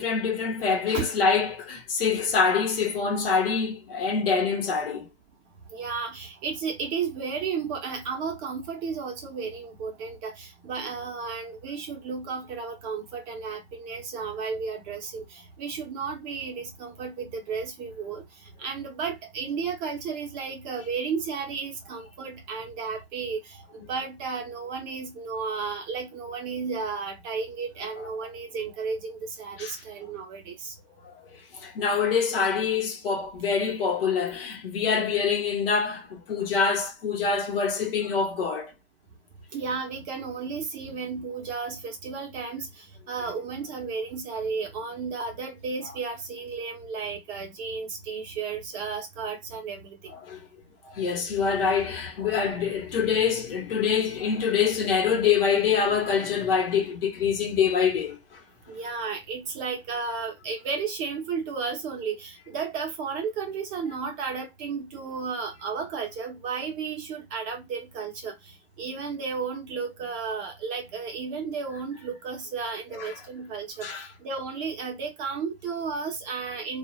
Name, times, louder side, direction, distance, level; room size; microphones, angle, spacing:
voice 1, 0.0-5.1 29.6-29.7 31.0-38.7 50.1-50.5 50.8-58.4 72.9-73.1 73.8-74.1, left 6 dB, 60° left, 1.1 m, -25 dB
voice 2, 5.7-30.7 39.5-50.1 58.7-76.8, right 5 dB, 25° right, 0.7 m, -33 dB
2.3 x 2.2 x 3.0 m
hypercardioid pair, 125°, 33 cm